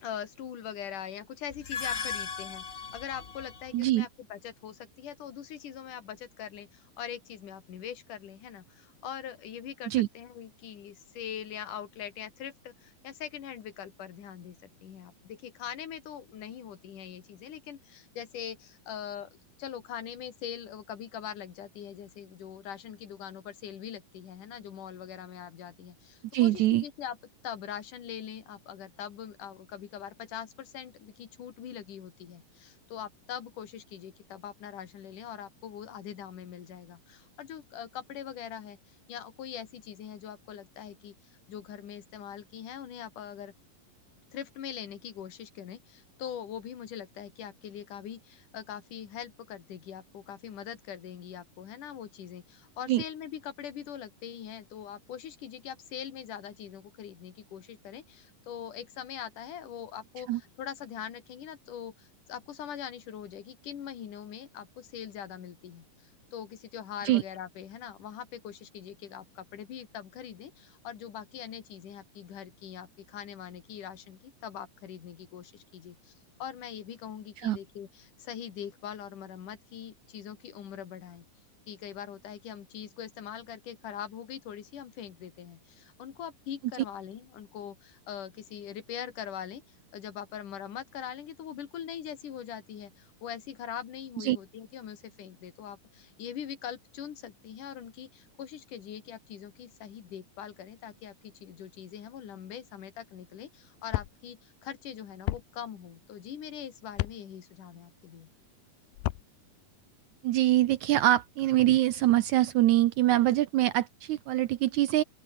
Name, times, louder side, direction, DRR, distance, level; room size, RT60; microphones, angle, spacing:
voice 1, 0.0-27.2 27.4-43.5 44.3-81.3 81.7-108.3, left 9 dB, 65° left, 3.7 m, -42 dB
sound 1, 1.5-3.8, left 5 dB, 40° left, 1.1 m, -37 dB
voice 2, 3.7-4.1 9.9-10.1 26.3-26.8 52.9-53.0 60.3-60.4 67.0-67.2 77.4-77.6 94.2-94.4 110.2-115.0, right 15 dB, 75° right, 1.8 m, -24 dB
sound 2, 103.9-104.1 105.3-105.4 106.9-107.2 108.9-109.3, left 19 dB, 80° left, 2.4 m, -30 dB
open air
omnidirectional pair, 4.0 m